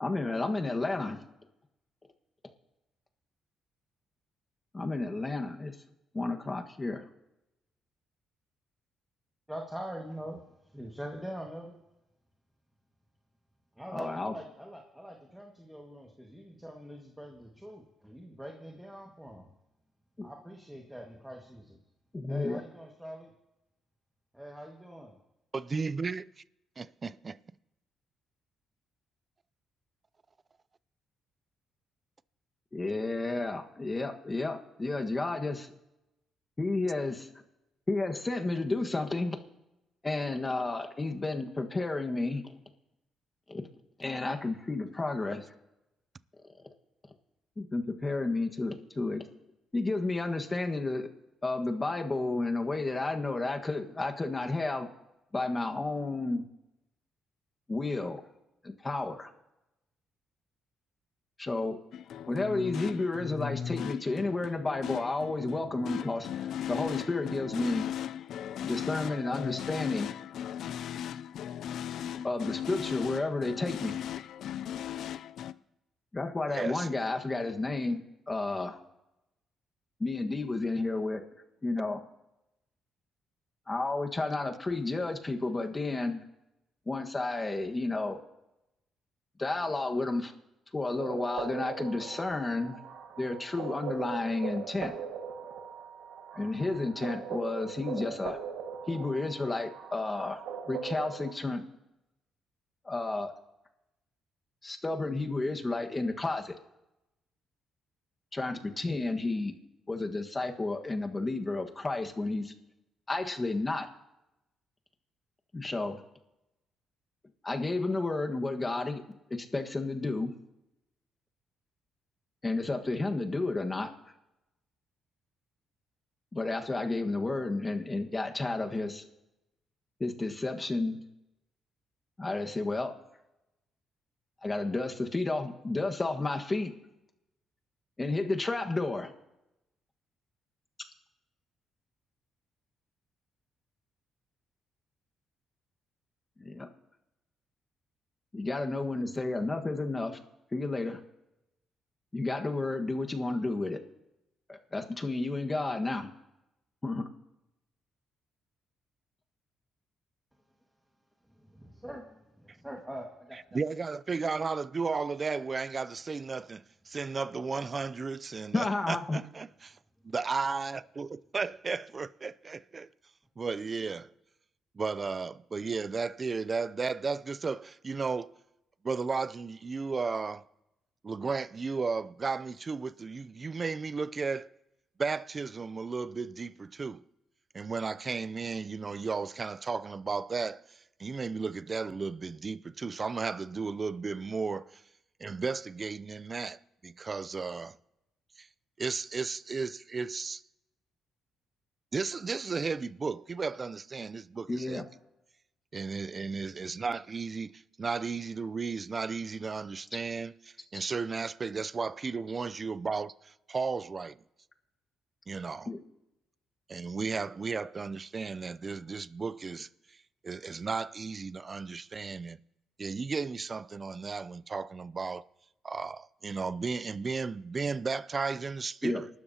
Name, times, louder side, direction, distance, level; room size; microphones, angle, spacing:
voice 1, 0.0-1.2 4.7-5.8 6.1-7.0 13.9-14.4 20.2-20.3 22.1-22.6 32.7-35.7 36.6-37.3 37.9-39.4 40.0-42.4 43.5-43.6 44.0-45.4 47.6-49.3 49.7-51.1 51.4-54.9 55.3-56.5 57.7-58.2 58.6-59.3 61.4-61.8 62.3-67.9 68.6-70.1 72.2-74.0 76.1-78.0 78.3-78.8 80.0-81.2 81.6-82.0 83.7-86.2 86.9-88.2 89.4-90.3 90.7-92.8 93.2-94.9 96.3-98.4 98.9-100.4 100.7-101.6 102.8-103.3 104.6-106.5 108.3-109.5 109.9-112.5 113.1-113.9 115.5-116.0 117.4-119.0 119.3-120.3 122.4-123.9 126.3-129.0 130.0-131.0 132.2-132.9 134.4-136.7 138.0-139.1 146.4-146.7 148.3-150.2 150.5-151.0 152.1-153.8 154.5-156.1 156.8-157.1 168.5-169.2 204.5-204.8 215.6-215.8 228.8-229.0, left 2 dB, 25° left, 1.5 m, -31 dB
voice 2, 9.5-10.4 10.7-11.8 13.8-19.5 20.2-21.8 22.3-23.3 24.4-25.1 161.4-162.0 162.4-163.6, equal, 5° right, 1.8 m, -43 dB
voice 3, 25.5-26.3 26.8-27.3 76.5-76.9 163.5-169.7 170.0-172.9 173.4-174.1 174.8-178.3 178.8-180.4 181.0-184.5 185.0-187.0 187.5-190.6 191.0-194.7 195.2-197.8 198.4-198.5 198.8-200.4 201.9-204.8 205.7-214.2 215.3-215.7 216.7-219.7 220.2-222.4 222.8-225.2 225.6-229.1, right 4 dB, 35° right, 0.4 m, -34 dB
sound 1, 61.9-75.5, left 10 dB, 75° left, 0.4 m, -37 dB
sound 2, 91.0-101.3, right 7 dB, 80° right, 1.8 m, -40 dB
27.5 x 12.5 x 2.9 m
cardioid pair, 90°, 0 cm